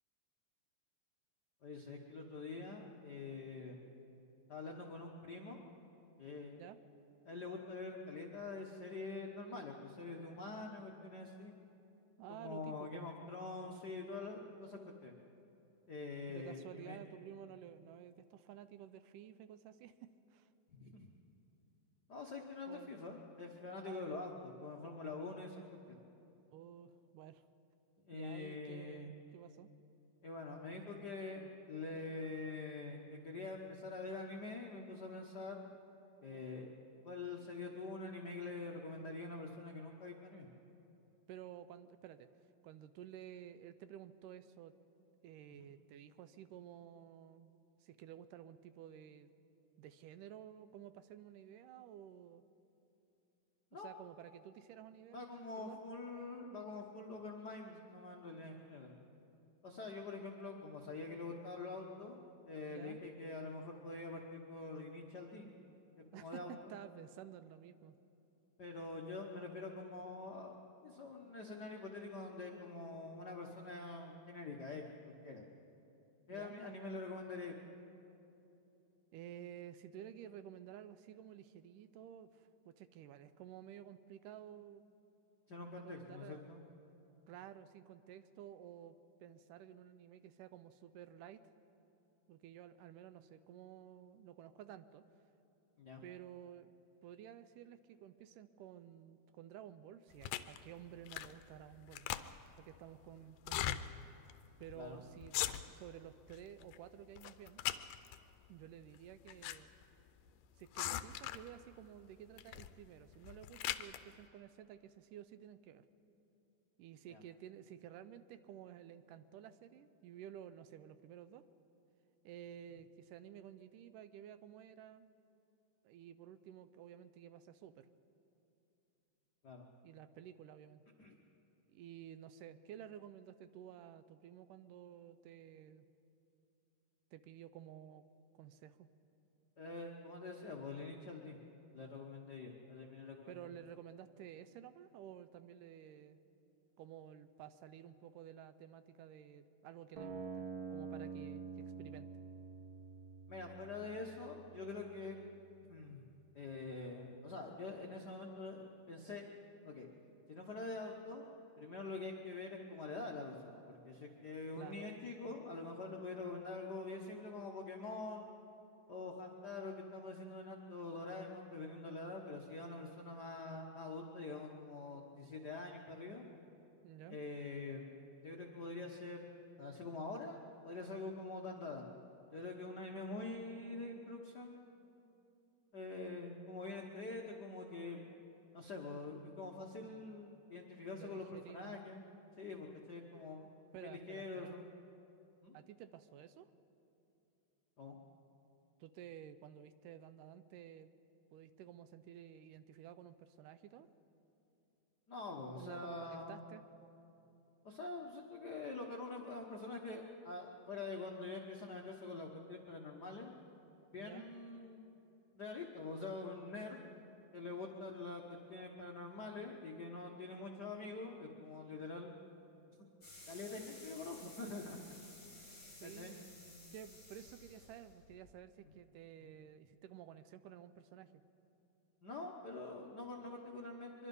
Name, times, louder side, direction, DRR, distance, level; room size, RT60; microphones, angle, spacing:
voice 1, 1.6-3.8 4.5-5.6 6.2-6.6 7.2-11.5 12.3-15.1 15.9-17.0 20.7-21.1 22.1-25.6 25.9-26.0 28.1-29.1 30.2-31.4 31.7-35.6 36.2-36.7 37.0-40.5 45.6-45.7 53.7-53.9 55.1-58.9 59.6-62.2 62.5-65.5 66.1-66.5 68.6-70.6 70.8-75.4 76.3-77.5 85.5-86.6 95.8-96.0 104.8-105.0 117.1-117.2 129.4-129.7 131.0-131.2 139.6-141.4 141.7-143.3 153.3-155.2 155.7-156.0 156.3-159.2 159.6-159.9 160.3-161.3 161.6-168.3 168.9-176.2 177.1-179.2 179.6-180.4 180.6-181.9 182.3-184.6 185.7-188.0 188.5-192.0 192.4-193.5 193.8-194.6 195.4-195.5 197.8-198.0 205.1-206.5 207.6-213.4 213.9-214.8 215.3-216.8 217.3-222.2 223.3-224.8 225.8-226.2 226.5-226.6 228.7-228.8 232.0-234.1, left 3 dB, 65° left, 0 dB, 1.0 m, -45 dB
voice 2, 12.2-13.3 16.3-20.5 22.7-22.9 23.8-24.3 26.5-27.4 28.1-29.7 41.3-42.3 42.6-44.7 45.2-47.6 47.8-49.3 49.8-52.4 53.7-55.3 55.6-55.8 62.7-63.0 66.1-68.0 76.3-76.5 79.1-84.8 85.6-86.4 87.3-91.5 92.3-95.1 96.0-96.7 97.0-102.1 102.6-103.9 104.6-107.6 108.5-109.7 110.6-115.9 116.8-121.5 122.2-125.1 125.8-127.9 129.8-130.8 131.7-135.9 137.1-138.0 138.3-138.9 143.3-146.2 146.8-152.1 164.6-164.9 176.8-177.2 190.9-191.7 193.7-194.6 195.5-196.5 198.8-200.9 201.3-203.9 205.6-206.6 214.0-214.3 224.2-225.0 225.7-231.2, right 10 dB, 80° right, 12 dB, 2.2 m, -53 dB
sound 1, 100.2-100.6 101.1-101.4 101.7-102.6 103.4-103.8 104.3-104.4 104.6-104.9 105.2-105.9 106.3-106.8 107.2-108.2 109.0-109.6 109.8-109.9 110.8-111.5 112.4-112.7 113.1-114.0, left 13 dB, 85° left, 2.3 m, -39 dB
sound 2, 150.0-156.0, right 5 dB, 40° right, 2.6 m, -48 dB
sound 3, 223.0-228.1, left 2 dB, 30° left, 6.8 m, -56 dB
23.5 x 23.0 x 5.5 m, 2.8 s
omnidirectional pair, 3.8 m